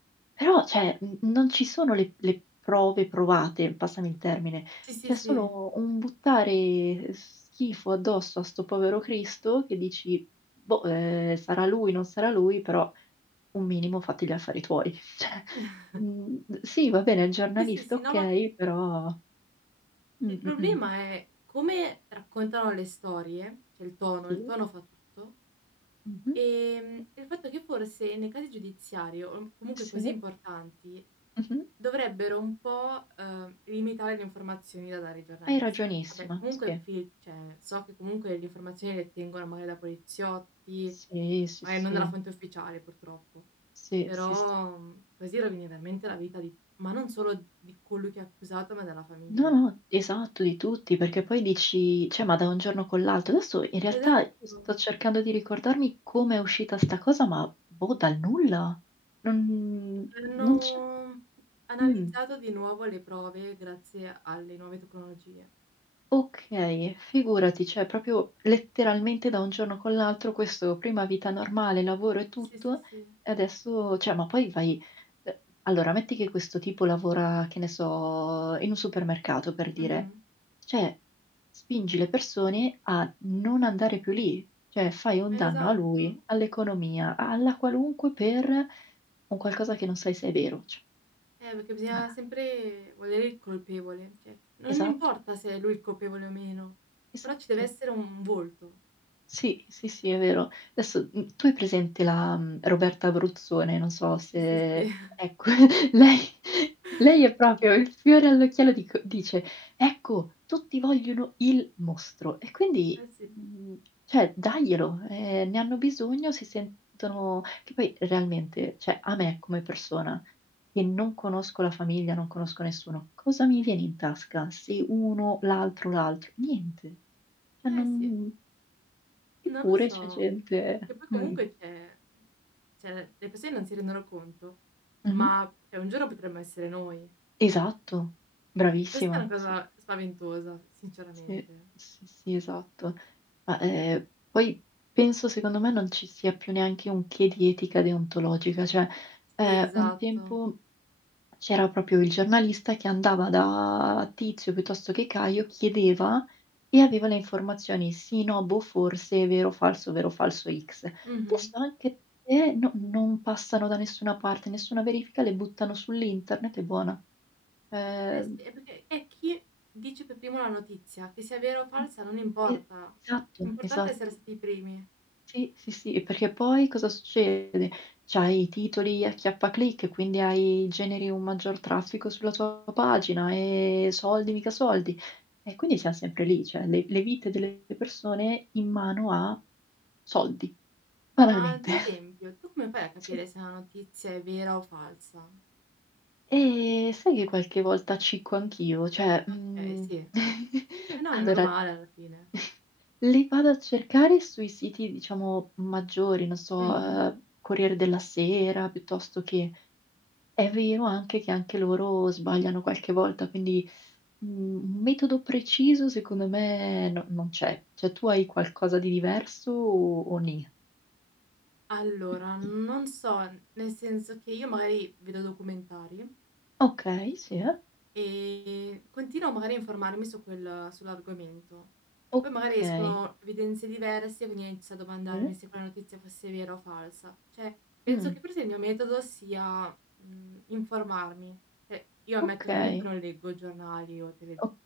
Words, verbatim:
Però ceh, n non ci sono le le prove provate, passami il termine. Sì, sì, C'è sì. solo un buttare schifo addosso a 'sto povero Cristo che dici: "Boh, ehm, sarà lui, non sarà lui, però un minimo fatti gli affari tuoi." ceh, mhmm, sì va bene, il Sì, sì, giornalista sì, no, ma okay, però mh, Il mh, mh. problema è come raccontano le storie, ceh il tono, il Sì. tono fa tutto, Mh-mh. ehm, e il fatto che forse nei casi giudiziari o comunque così Sì. importanti, Mh-mh. dovrebbero un po', uhm, limitare le informazioni da dare ai Hai giornalisti. Vabbè, ragionissima, comunque sì. fi ceh, so che comunque le informazioni le ottengono magari da poliziotti, Sì, sì, magari non dalla sì. fonte ufficiale purtroppo, Sì, sì, sì. però, mhmm, così rovini veramente la vita di ma non solo di colui che è accusato, ma della No, famiglia. no, esatto, di tutti, perché poi dici ceh, ma da un giorno con l'altro adesso in realtà Esatto. sto cercando di ricordarmi come è uscita 'sta cosa, ma boh, dal nulla. Non non c'è Hanno mh. analizzato di nuovo le prove grazie alle nuove tecnologie. Okay, figurati, ceh proprio letteralmente da un giorno con l'altro questo prima vita normale, lavoro e Sì, sì, tutto, sì. e adesso ceh, ma poi vai ehm, allora metti che questo tipo lavora, che ne so, in un supermercato per dire, Mh-mh. ceh spingi le persone a non andare più lì, ceh fai un danno a lui, Esatto. all'economia, alla qualunque per un qualcosa che non sai se è vero, ceh Eh, perché bisogna ma sempre volere il colpevole, ceh non Esatto. importa se è lui il colpevole o meno, però ci deve Esatto. essere un volto. Sì, sì, sì, è vero. Adesso, mhmm, tu hai presente la, mhmm, Roberta Abruzzone, non so Sì, sì, sì. se ecco, lei lei è proprio il fiore all'occhiello dico dice: "Ecco, tutti vogliono il mostro." E quindi, Eh, sì. mhmm, ceh daglielo, ehm, ne hanno bisogno, si sentono che poi realmente, ceh a me come persona, che non conosco la famiglia, non conosco nessuno, cosa mi viene in tasca se uno, l'altro, l'altro? Niente. ceh Eh, sì. non Non lo Eppure c'è so, gente che poi mh. comunque c'è ceh le persone non si rendono conto, Mh-mh. ma ceh un giorno potremmo essere noi. Esatto, Questa è una bravissima, sì. cosa spaventosa, Sì, sinceramente. sì, sì, esatto. Ma, ehm, poi penso secondo me non ci sia più neanche un che di etica deontologica, ceh, Sì, ehm, un esatto. tempo c'era proprio il giornalista che andava da Tizio piuttosto che Caio, chiedeva e aveva le informazioni: "Sì, no, boh, forse, vero, falso, vero, falso, X." Mh-mh. Adesso anche se no non passano da nessuna parte, nessuna verifica, le buttano sull'internet e buona. Eh sì, Ehm è perché è chi dice per primo la notizia, che sia vera o Mh. falsa non E importa. esatto, L'importante è essere esatto. stati i primi. Sì, sì, sì, perché poi cosa succede? C'hai i titoli acchiappaclic, quindi hai generi un maggior traffico sulla tua pagina, e soldi mica soldi. E quindi siam sempre lì, ceh le le vite delle persone in mano a soldi, Ma ad banalmente. esempio, tu come fai a Sì. capire se una notizia è vera o falsa? Eh, sai che qualche volta cicco anch'io, ceh, Okay, mhmm, sì. Eh no, è allora normale alla fine. li vado a cercare sui siti diciamo maggiori, non so, Mh-mh. ehm, Corriere della Sera, piuttosto che è vero anche che anche loro sbagliano qualche volta, quindi, mhmm, un metodo preciso secondo me no non c'è. ceh tu hai qualcosa di diverso o o nì? Allora, non so, nel senso che io magari vedo documentari Okay, sì, eh. e continuo magari a informarmi su quel sull'argomento. Poi magari Okay. escono evidenze diverse, quindi inizio a Sì. domandarmi se quella notizia fosse vera o falsa. ceh, penso Mh. che forse il mio metodo sia, mhmm, informarmi. ceh, io ammetto che Okay. comunque non leggo giornali o tele O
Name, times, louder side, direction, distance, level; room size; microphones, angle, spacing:
voice 1, 0.4-2.3 2.7-4.8 5.1-7.3 7.6-10.2 10.7-12.9 13.5-15.6 16.0-17.8 18.1-19.1 20.2-20.8 24.3-24.5 26.1-26.4 29.9-30.1 31.4-31.6 35.5-36.4 36.7-36.8 41.1-41.6 41.9-42.1 43.9-44.1 49.3-54.2 54.7-57.5 57.8-58.7 59.2-60.1 60.4-60.7 61.8-62.1 66.1-66.2 66.5-72.8 73.3-74.9 75.7-80.0 80.7-80.9 81.7-84.4 84.8-88.8 89.3-90.8 91.9-92.0 94.8-94.9 97.1-97.3 99.3-104.8 105.2-106.7 107.0-110.2 110.5-113.0 113.3-113.8 114.1-116.7 117.0-120.2 120.8-123.0 123.3-127.0 127.6-128.3 129.6-130.8 131.1-131.4 135.0-135.3 137.4-138.1 138.6-139.2 141.3-141.4 141.8-141.9 142.3-142.9 143.5-144.0 144.3-144.5 145.0-150.5 151.4-156.2 156.7-161.1 161.5-161.7 162.3-167.0 167.7-168.4 172.5-172.6 173.1-173.5 173.8-173.9 175.3-185.2 185.5-189.4 190.1-190.5 191.2-191.9 196.3-201.5 202.3-202.5 203.0-207.1 207.4-209.5 210.4-213.6 214.2-220.4 226.6-227.6 232.1-232.2 232.6-233.0 235.1-235.3 237.9-238.1 242.5-242.9 244.4-244.5, left 1 dB, 20° left, 0.7 m, -26 dB
voice 2, 4.8-5.5 15.5-15.9 17.8-18.2 20.3-21.2 21.5-24.8 25.2-25.3 26.3-31.0 31.8-35.5 36.2-40.4 40.7-40.9 41.6-43.2 44.1-46.5 46.8-49.6 53.9-54.2 54.5-54.7 60.1-61.2 61.7-65.4 72.9-73.1 79.7-80.2 85.3-86.1 91.4-96.7 97.2-98.7 104.5-105.1 106.8-107.2 113.0-113.1 127.7-128.1 129.5-130.2 131.1-131.9 132.8-133.1 133.4-134.5 135.1-135.5 135.7-137.1 139.1-139.6 139.9-140.6 141.0-141.7 149.4-150.4 161.0-161.5 168.1-169.4 169.7-172.9 173.4-174.8 191.3-195.4 199.6-200.1 201.0-202.3 206.6-207.0 221.7-226.1 228.0-231.7 232.2-237.5 237.9-239.7 240.0-241.4 241.7-241.8 242.1-244.4, right 2 dB, 90° right, 1.1 m, -34 dB
5.9 x 2.5 x 3.5 m
head